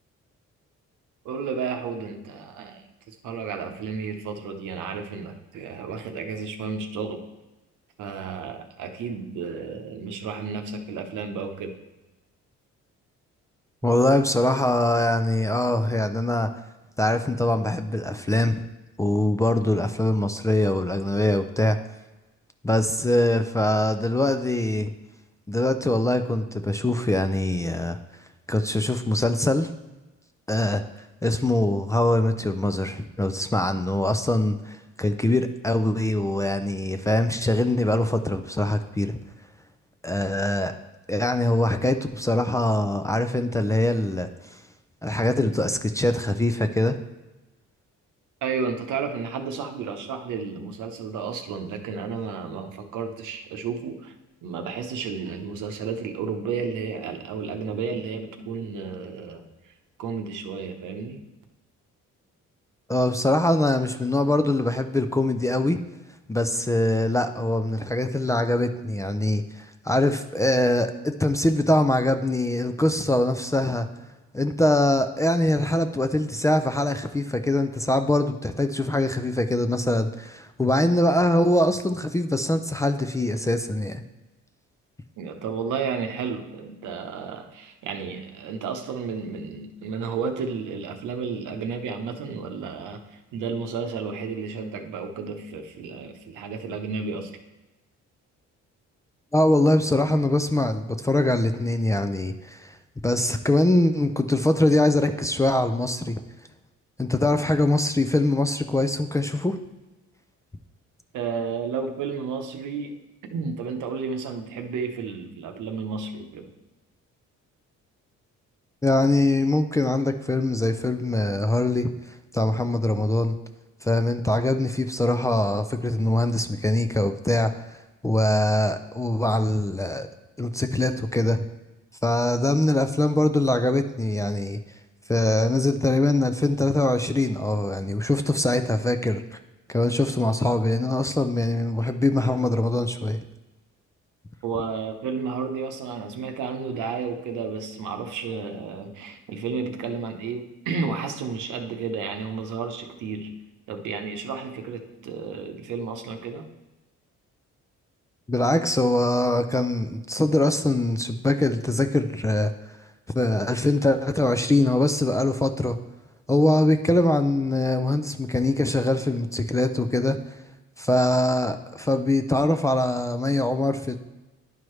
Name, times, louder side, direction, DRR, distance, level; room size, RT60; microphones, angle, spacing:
voice 1, 1.2-2.8 3.1-7.2 8.0-11.7 13.8-13.9 48.4-54.1 54.4-59.4 60.0-61.2 85.2-97.3 111.1-116.5 144.4-153.3 153.7-156.5, right 5 dB, 80° right, 5 dB, 0.9 m, -32 dB
voice 2, 13.8-16.5 17.0-18.6 19.0-21.8 22.6-24.9 25.5-28.0 28.5-29.7 30.5-30.8 31.2-39.2 40.0-40.7 41.1-44.3 45.0-47.0 62.9-65.8 66.3-73.9 74.3-84.0 99.3-102.8 103.0-106.2 107.0-109.6 118.8-121.9 122.3-123.4 123.8-130.1 130.4-131.4 132.0-134.6 135.1-139.2 139.7-143.2 158.3-162.5 163.2-165.8 166.3-170.2 170.8-174.0, left 1 dB, 10° left, 8 dB, 0.4 m, -23 dB
10.5 x 4.7 x 3.1 m, 1.1 s
cardioid pair, 90°, 30 cm